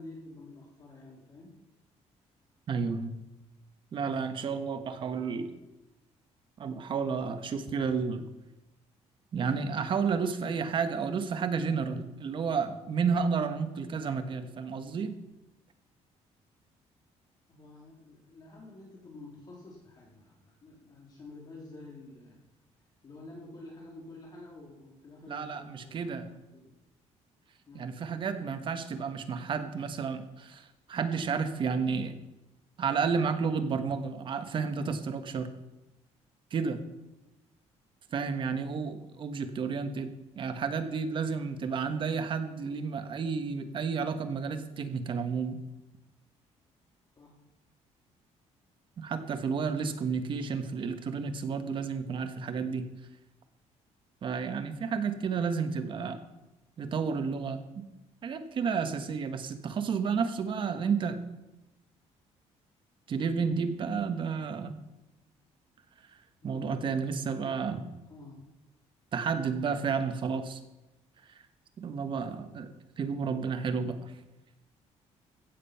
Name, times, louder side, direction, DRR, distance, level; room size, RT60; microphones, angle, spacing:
voice 1, 0.0-1.6 17.5-22.4 23.0-26.7 27.7-27.9 47.2-47.3 66.4-67.7 68.1-68.4, left 2 dB, 35° left, -1 dB, 2.5 m, -49 dB
voice 2, 2.7-3.1 3.9-5.5 6.6-8.2 9.3-15.1 25.3-26.2 27.7-32.2 32.8-35.5 36.5-36.8 38.1-45.6 49.0-52.8 54.2-56.2 56.8-57.8 58.2-61.2 63.1-64.8 66.4-67.8 69.1-70.6 71.3-71.4 71.8-72.7 73.0-74.1, right 5 dB, 45° right, 8 dB, 1.2 m, -31 dB
15.5 x 7.6 x 5.7 m, 0.97 s
cardioid pair, 140°, 12 cm